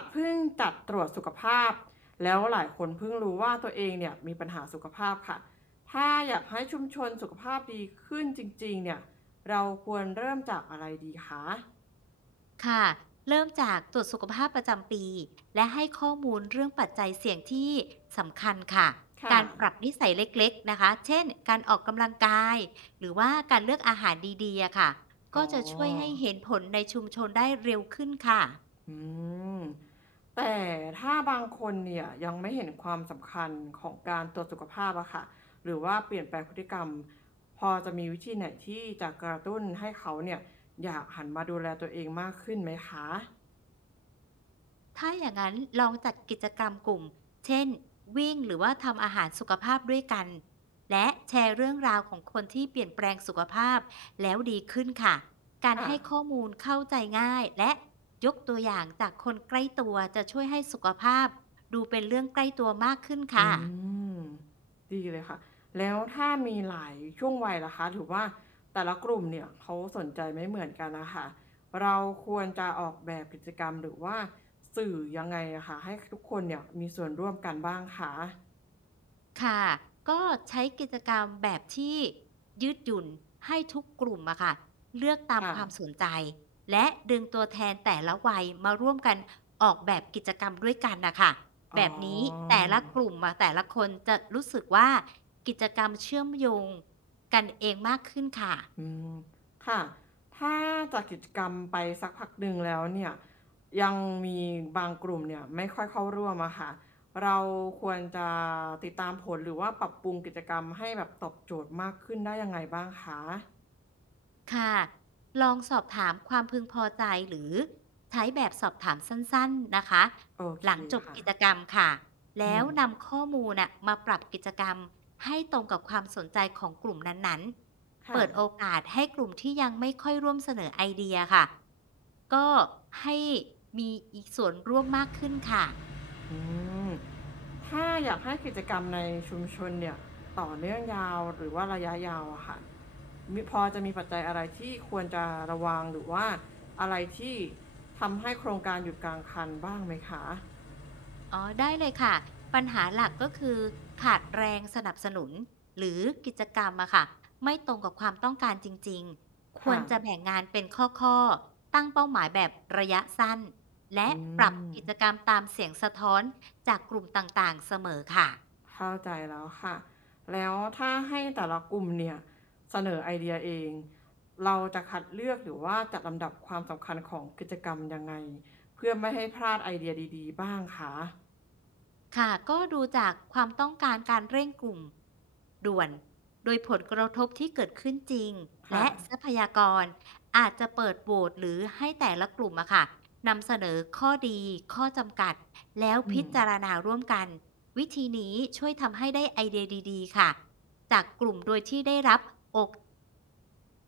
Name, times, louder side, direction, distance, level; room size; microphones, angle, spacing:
voice 1, 0.0-1.7 2.2-5.4 5.9-9.0 9.4-11.6 19.2-19.6 25.3-26.2 28.9-29.8 30.4-37.0 37.6-40.4 40.8-43.3 55.8-56.0 63.4-64.4 64.9-65.4 65.7-68.3 68.7-71.3 71.7-74.3 74.8-78.3 85.4-85.7 91.7-92.9 98.8-99.2 99.6-99.9 100.3-103.2 103.7-106.8 107.1-113.4 120.4-121.2 122.4-122.8 128.0-128.3 136.3-137.0 137.6-140.0 140.4-142.6 143.3-146.4 146.8-147.5 148.0-150.4 159.6-159.9 164.1-164.9 168.7-169.8 170.3-172.2 172.7-173.8 174.4-178.4 178.8-181.1 188.6-189.0 196.0-196.4, left 1 dB, 10° left, 1.0 m, -34 dB
voice 2, 12.6-12.9 13.3-15.3 15.5-17.8 18.1-18.9 19.3-24.9 25.3-28.6 45.0-46.1 46.6-47.1 47.4-47.8 48.1-50.4 50.9-55.2 55.6-57.8 58.2-61.3 61.7-63.7 79.4-79.8 80.1-82.1 82.6-84.6 84.9-86.3 86.7-89.2 89.6-90.0 90.4-91.4 91.7-95.0 95.5-96.8 97.3-98.7 114.5-114.9 115.3-117.7 118.1-120.1 120.6-122.0 122.4-124.2 124.4-124.9 125.2-127.5 128.1-131.5 132.3-132.7 132.9-133.4 133.7-135.7 151.3-152.2 152.5-153.7 154.0-155.5 155.8-157.1 157.4-159.2 159.6-161.4 161.7-163.5 163.9-164.5 165.0-166.3 166.7-168.4 182.1-184.9 185.6-186.0 186.4-188.9 189.2-192.9 193.2-195.3 195.8-197.4 197.8-200.3 200.9-202.2 202.5-202.8, right 7 dB, 85° right, 0.5 m, -28 dB
Mallet percussion, 16.8-18.9, left 7 dB, 35° right, 2.1 m, -57 dB
sound 1, 134.8-154.6, left 1 dB, 60° left, 2.5 m, -47 dB
23.0 x 12.0 x 2.2 m
head